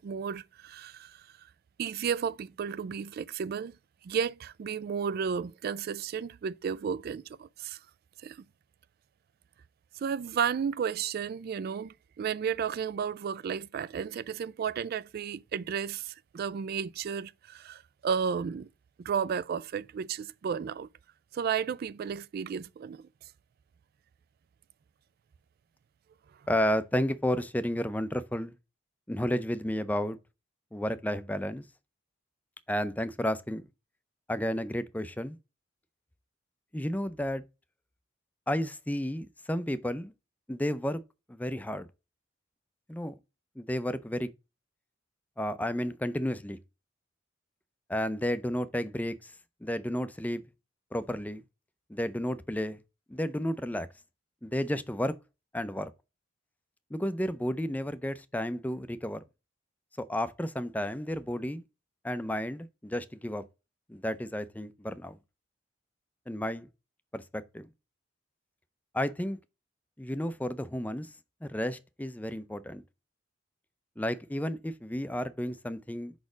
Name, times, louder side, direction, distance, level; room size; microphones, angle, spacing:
voice 1, 0.0-1.5 1.8-3.8 4.0-7.8 8.2-8.4 9.9-18.7 19.0-20.9 21.3-23.3, right 7 dB, 50° right, 0.3 m, -33 dB
voice 2, 26.5-28.5 29.1-30.2 30.7-31.6 32.7-33.6 34.3-35.4 36.7-37.4 38.5-40.1 40.5-41.0 41.3-41.9 42.9-43.1 43.6-44.3 45.4-46.6 47.9-49.3 49.6-50.4 50.9-51.4 51.9-52.8 53.1-53.9 54.4-55.2 55.5-55.9 56.9-59.2 60.0-61.6 62.0-63.4 63.9-65.2 66.3-66.7 67.1-67.7 68.9-69.4 70.0-71.1 71.4-72.8 74.0-76.1, equal, 10° left, 0.5 m, -32 dB
5.8 x 4.3 x 5.0 m
head